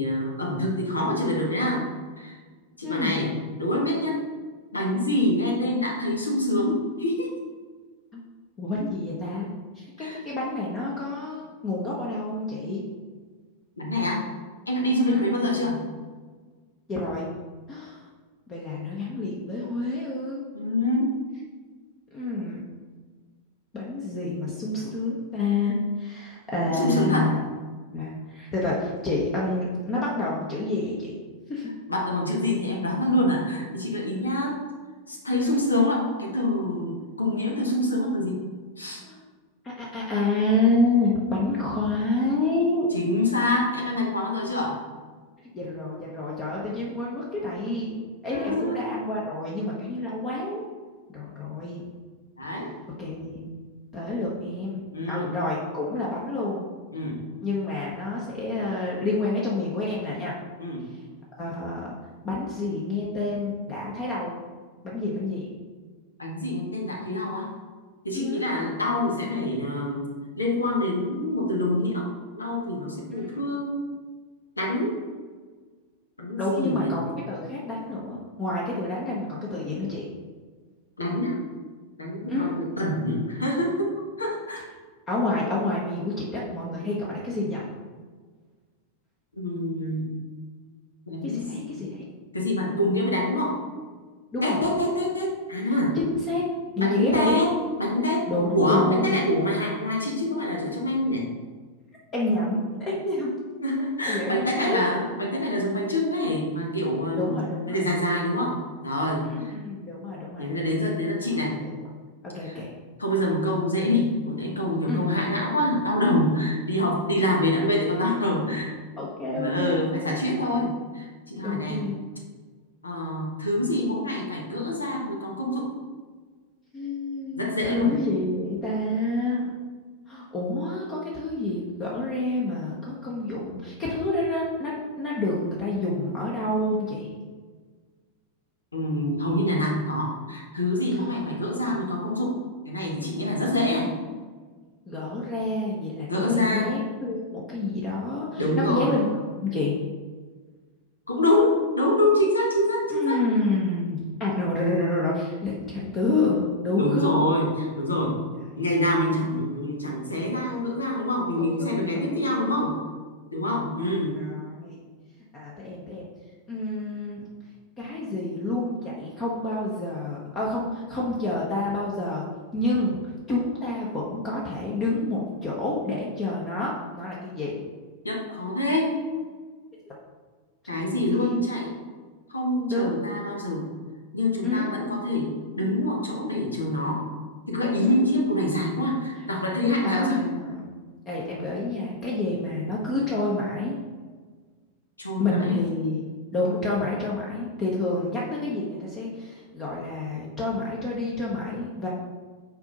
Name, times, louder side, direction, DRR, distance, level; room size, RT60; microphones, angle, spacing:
voice 1, 0.0-1.9 2.2-2.4 2.8-3.3 3.6-4.2 4.7-7.3 10.0-10.2 13.8-14.2 14.7-15.8 20.5-21.1 26.6-27.4 31.9-34.6 35.1-38.4 38.8-39.0 42.9-44.8 48.3-48.9 52.4-52.7 54.9-55.3 56.9-57.2 60.6-60.9 66.2-67.5 68.0-70.0 70.4-72.1 72.4-73.8 74.6-75.0 76.2-76.9 81.0-81.4 82.0-84.6 89.4-90.1 91.1-91.4 92.3-93.6 94.4-96.0 96.8-97.5 97.8-101.3 103.6-107.4 107.7-109.5 110.4-111.6 112.4-112.6 113.0-118.7 119.3-121.8 122.8-125.7 127.3-127.9 138.7-142.4 142.7-143.9 146.1-146.7 148.4-148.9 151.1-153.2 156.8-158.2 158.6-162.8 163.3-164.2 178.0-178.9 180.7-181.7 182.3-183.7 184.1-187.0 187.5-190.2 190.5-190.6 195.0-195.6, left 1 dB, 80° left, -1 dB, 1.2 m, -26 dB
voice 2, 2.8-3.3 8.1-8.2 8.6-9.5 9.8-12.8 15.1-15.3 16.9-17.3 17.7-18.0 18.5-20.5 22.1-22.6 23.7-27.3 27.9-31.2 31.5-31.7 35.3-35.6 39.0-39.2 39.6-42.9 45.5-50.7 51.1-51.8 53.0-53.5 53.9-54.8 55.1-56.6 57.4-60.3 61.4-61.9 62.2-64.4 64.8-65.5 68.1-68.5 73.1-73.5 76.4-80.1 82.3-82.5 85.1-87.7 91.2-92.0 94.3-94.6 95.9-96.5 96.8-97.4 98.3-99.3 102.1-103.3 104.1-104.8 107.2-107.9 109.2-110.6 111.6-111.7 112.2-112.7 114.9-115.1 119.0-119.8 121.4-121.9 126.7-129.5 130.1-137.1 140.9-141.4 144.9-149.8 152.9-157.3 158.3-158.5 159.1-159.2 161.4-161.7 162.1-162.7 164.1-164.8 165.3-166.1 166.5-167.3 167.8-172.3 172.5-173.0 173.3-177.5 180.6-180.7 181.1-181.3 182.7-183.0 184.4-184.7 187.8-188.1 189.8-190.5 191.1-193.8 195.2-196.0 196.3-201.9, left 2 dB, 25° left, -4 dB, 1.1 m, -28 dB
4.9 x 4.0 x 5.2 m, 1.5 s
figure-of-eight pair, 90°, 0 cm